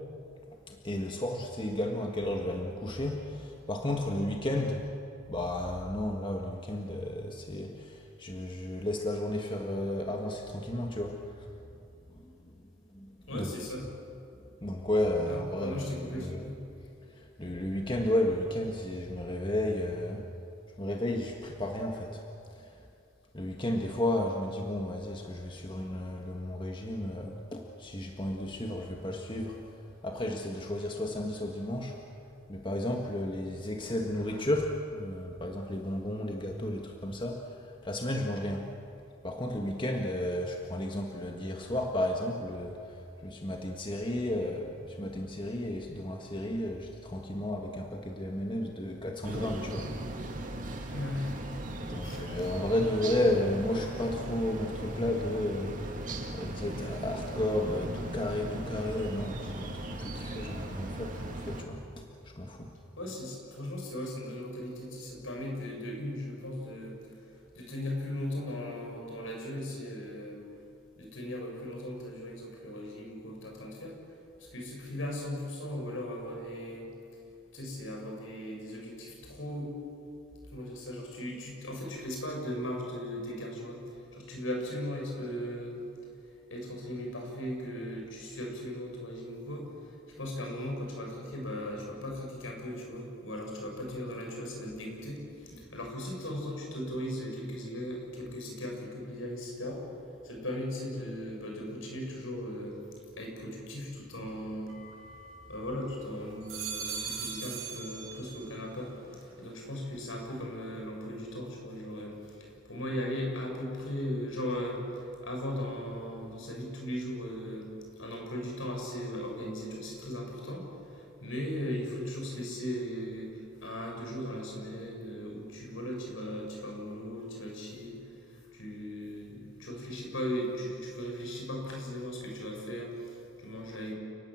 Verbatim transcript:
Et le soir, je sais également à quelle heure je vais aller me coucher. Par contre, le week-end, bah non, là, le week-end, euh, c'est, je, je laisse la journée faire euh, avancer tranquillement, tu vois. Ouais, c'est ça. Donc, ouais, euh, ouais moi, je sais le, le week-end, ouais, le week-end, je me réveille, euh, je me réveille, je prépare rien en fait. Le week-end, des fois, je me dis, bon, vas-y, est-ce que je vais suivre une, le, mon régime euh, si j'ai pas envie de le suivre, je vais pas le suivre. Après, j'essaie de choisir soit samedi, soit dimanche. Mais par exemple, les excès de nourriture, euh, par exemple les bonbons, les gâteaux, les trucs comme ça, la semaine, je mange rien. Par contre, le week-end, euh, je prends l'exemple d'hier soir, par exemple, euh, je me suis maté une série, euh, je me suis maté une série et devant la série, euh, j'étais tranquillement avec un paquet de M and M's de quatre cents grammes, tu vois. Donc, euh, en vrai, de vrai, euh, moi, je suis pas trop dans ce truc-là de euh, diète hardcore, euh, tout carré, tout carré, non. Je m'en fous. Ouais, franchement, c'est vrai, c'est une bonne mentalité. Ça permet de, de, de je pense, de, de tenir plus longtemps dans, dans la durée, c'est euh, de tenir plus longtemps dans ta durée, exemple le régime ou quoi que tu es en train de faire. Parce que se priver à cent pour cent ou alors avoir des. Tu sais, c'est avoir des, des objectifs trop. Comment dire ça? Genre, tu, tu, en fait, tu ne laisses pas de marge d'écart. Genre, tu veux absolument être, euh, être entre guillemets parfait, que tu suis absolument ton régime ou quoi. Je pense qu'à un moment, quand tu vas craquer, bah, tu vas pas craquer un peu, tu vois, ou alors tu vas pas tenir dans la durée, ça va te dégoûter. Alors que si de temps en temps tu t'autorises quelques cigares, quelques cigares, quelques bières, et cetera, ça te permet de, bah, de continuer toujours euh, à être productif tout en. Bah, voilà, tout en. Euh, presque aucun rapport. Donc je pense que c'est un peu comme euh, l'emploi du temps, tu vois. Genre, euh, pour moi, y aller à peu près, genre, euh, avoir dans, dans sa vie de tous les jours. Euh, un emploi du temps assez euh, organisé, c'est très important, mais euh, il faut toujours se laisser euh, un, deux jours dans la semaine euh, où tu, voilà, tu vas, tu vas boulot, tu vas chier, tu, tu réfléchis pas, tu, tu réfléchis pas précisément à ce que tu vas faire, tu manges avec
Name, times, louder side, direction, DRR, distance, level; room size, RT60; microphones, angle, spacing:
voice 1, 0.7-4.9 5.3-11.5 12.1-12.5 12.9-13.5 14.6-16.5 17.1-20.2 20.8-22.2 22.5-22.8 23.3-29.7 30.0-32.0 32.5-38.7 39.2-49.9 51.8-62.7 95.5-95.6, left 1 dB, 25° left, 2 dB, 1.6 m, -33 dB
voice 2, 13.3-13.9 15.3-16.6 50.8-51.7 52.0-52.5 63.0-67.0 67.5-70.5 71.0-74.0 74.4-76.9 77.5-79.7 80.5-85.8 86.5-89.9 90.2-99.9 100.2-102.8 103.1-104.7 105.5-109.0 109.2-117.7 118.0-133.9, left 1 dB, 75° left, 0 dB, 6.7 m, -38 dB
sound 1, 49.2-61.6, right 1 dB, 40° right, 2.3 m, -38 dB
sound 2, 104.7-105.8 106.3-108.7 109.1-109.7, right 6 dB, 80° right, 5.7 m, -41 dB
30.0 x 20.0 x 7.7 m, 2.6 s
head